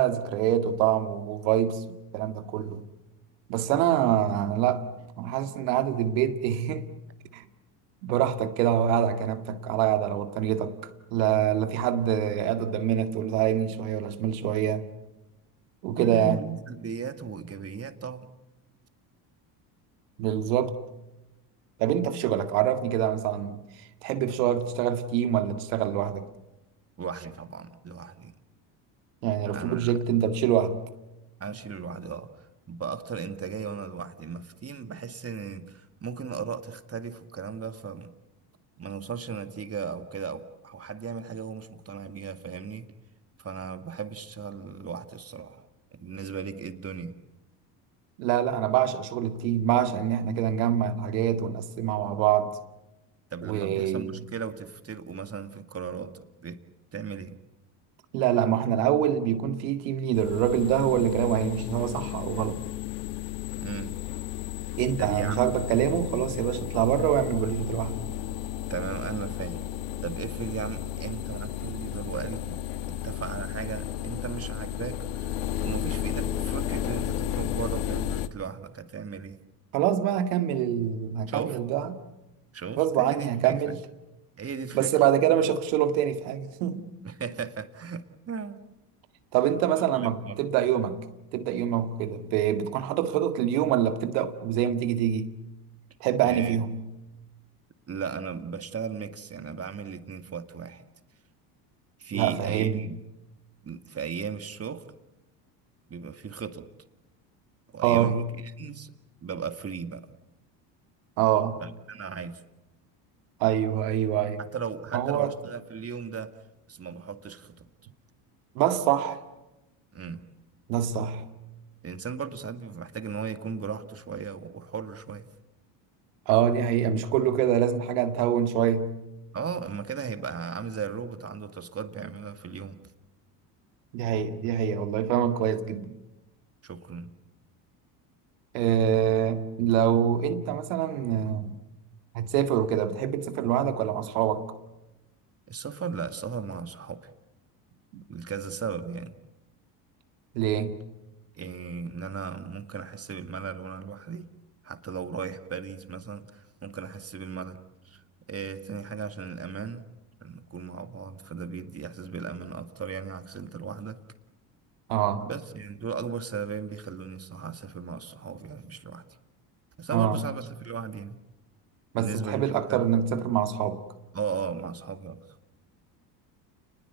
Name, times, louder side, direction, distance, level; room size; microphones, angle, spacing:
voice 1, 0.0-1.8 2.1-2.9 3.5-4.9 5.2-6.9 7.3-7.4 8.0-10.8 11.1-14.9 15.8-16.4 20.2-20.7 21.8-23.6 24.0-26.3 29.2-30.8 48.2-52.6 53.4-54.1 58.1-62.6 64.8-68.0 79.7-81.9 82.8-83.8 84.7-86.8 89.3-91.0 91.3-95.3 96.0-96.8 102.1-102.9 107.8-108.2 111.2-111.6 113.4-114.4 114.9-115.3 118.6-119.2 120.7-121.3 126.3-128.9 133.9-135.9 138.5-141.6 142.1-144.4 150.3-150.8 164.9-165.3 169.9-170.2 171.9-173.8, right 10 dB, 80° right, 2.2 m, -25 dB
voice 2, 15.9-18.3 27.0-28.3 29.5-29.9 31.4-38.1 38.8-42.9 43.4-45.7 45.9-47.1 53.3-56.6 56.9-57.4 63.6-64.0 65.0-65.6 68.7-69.6 70.0-72.6 73.0-75.3 75.6-79.4 81.3-81.6 82.5-83.8 84.4-85.0 87.0-88.6 89.9-90.4 96.2-96.6 97.9-100.8 102.0-103.0 103.6-104.9 105.9-106.7 107.7-108.9 109.2-110.1 111.6-112.4 114.5-116.3 116.7-117.7 119.9-120.2 121.8-125.3 129.3-132.8 136.6-137.1 145.5-147.1 148.1-149.2 151.4-154.3 154.6-158.0 158.3-159.8 160.2-164.0 165.3-169.0 169.8-171.2 172.0-172.9 174.1-175.4, right 6 dB, 30° right, 2.2 m, -36 dB
sound 1, 60.1-78.3, left 12 dB, 75° left, 1.4 m, -33 dB
29.5 x 20.5 x 8.3 m
supercardioid pair, 85°, 48 cm